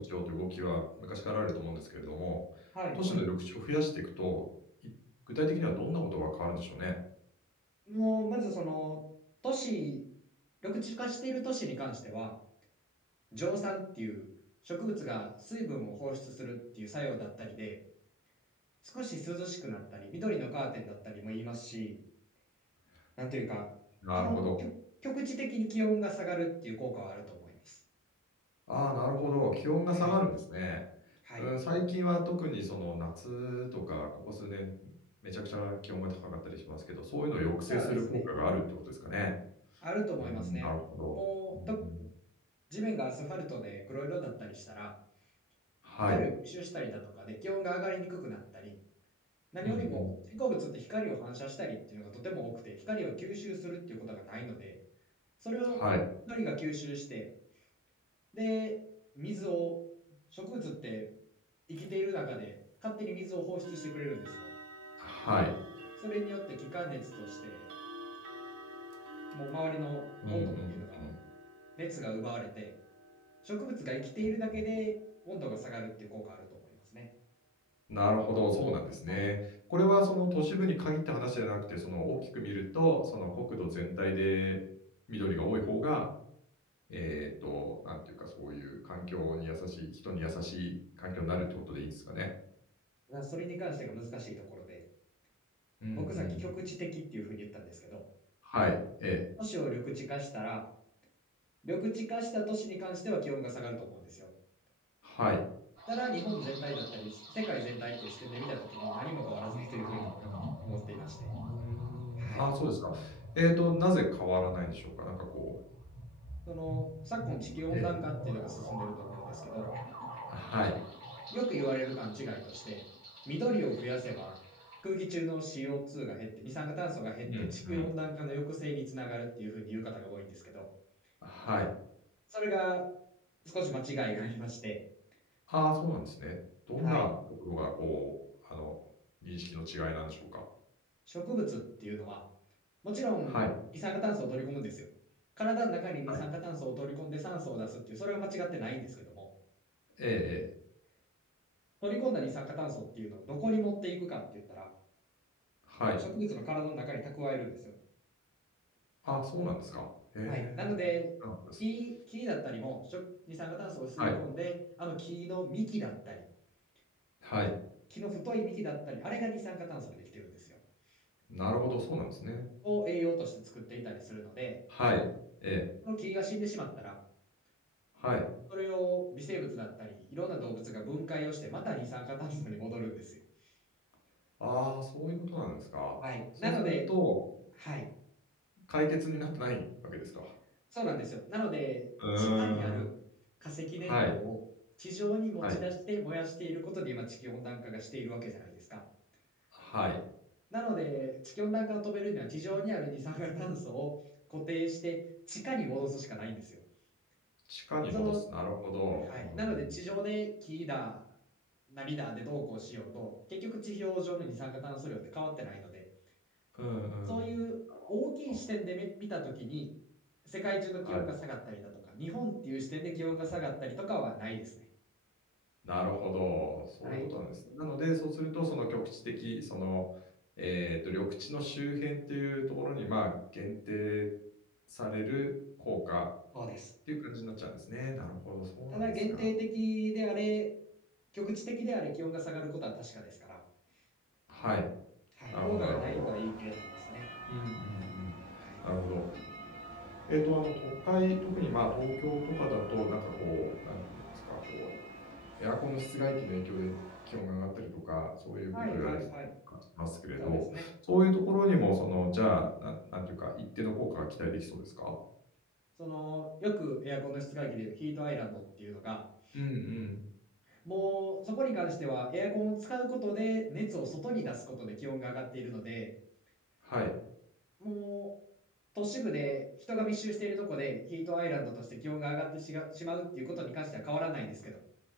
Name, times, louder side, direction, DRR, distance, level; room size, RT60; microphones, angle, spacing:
voice 1, 0.1-2.4 3.0-4.5 5.3-6.9 24.0-24.5 28.7-30.8 31.4-34.7 35.2-39.3 40.2-41.2 41.8-41.9 45.8-46.2 49.6-50.1 55.8-56.0 65.0-65.5 70.2-71.1 77.9-84.6 85.1-86.1 86.9-92.3 95.8-96.4 98.4-99.2 105.0-105.4 109.9-110.4 111.4-115.5 117.7-117.9 120.3-120.7 127.2-127.8 131.2-131.7 135.5-136.3 136.7-137.1 137.4-138.1 138.4-138.7 139.2-140.4 143.3-143.5 146.1-146.2 150.0-150.5 155.7-156.0 159.0-159.9 160.1-160.7 161.2-161.6 164.0-164.1 167.2-167.5 171.3-172.5 174.7-175.0 175.4-175.7 178.0-178.2 184.4-186.0 186.4-187.2 188.7-190.3 192.0-192.8 193.9-194.1 195.4-195.6 199.5-200.0 207.5-209.6 216.6-217.3 217.7-217.8 220.9-221.0 225.6-229.8 230.4-234.1 234.7-235.3 235.7-236.1 236.9-238.8 239.2-239.3 244.3-244.6 245.3-246.1 247.3-249.2 250.1-253.8 254.3-254.7 255.4-256.8 257.1-259.0 259.5-264.9 269.3-270.0 276.6-276.9, left 1 dB, 75° left, 1 dB, 0.6 m, -33 dB
voice 2, 2.7-3.2 7.9-9.0 9.4-10.0 10.6-12.3 13.3-14.2 14.6-17.7 18.9-22.0 23.2-23.7 24.1-24.7 25.0-27.8 29.9-30.1 31.2-31.4 37.7-38.2 39.8-40.7 41.1-41.8 42.7-44.9 46.1-48.7 49.5-54.8 55.4-55.8 56.3-57.2 58.3-58.8 59.1-59.7 60.3-61.1 61.7-62.5 62.8-64.5 66.0-67.6 69.3-71.0 71.8-72.7 73.4-74.9 75.2-77.1 79.1-79.2 93.1-94.8 95.9-98.0 99.4-100.7 101.6-104.3 105.9-110.1 110.6-111.3 112.2-112.4 116.5-119.7 121.3-122.8 123.3-124.4 124.8-130.6 132.3-132.9 133.5-134.8 136.8-137.0 141.1-142.2 142.8-143.4 143.8-144.8 145.4-149.3 151.8-154.7 156.0-157.5 160.2-161.1 161.6-163.0 163.3-166.2 167.9-170.6 172.6-174.6 175.8-177.0 178.5-183.0 186.0-186.8 187.6-187.9 190.7-191.8 192.2-192.9 193.4-194.4 194.8-198.8 200.5-203.9 204.3-205.0 205.3-206.6 207.9-208.2 209.0-211.0 211.7-215.8 217.1-217.6 217.9-219.7 220.3-224.5 226.8-227.1 236.3-236.7 238.7-240.5 241.1-243.4 245.2-247.0 248.4-248.6 258.5-259.3 260.2-260.6 265.8-269.4 270.6-275.9 277.6-278.1 278.7-279.4 279.7-284.6, right 1 dB, 5° left, -5 dB, 0.7 m, -37 dB
sound 1, 61.7-62.0 63.6-76.5, right 1 dB, 70° right, 0.4 m, -50 dB
sound 2, 105.8-124.8, equal, 40° right, 1.1 m, -45 dB
sound 3, 245.2-257.2, right 1 dB, 20° right, 1.4 m, -47 dB
2.2 x 2.2 x 2.4 m, 0.64 s
head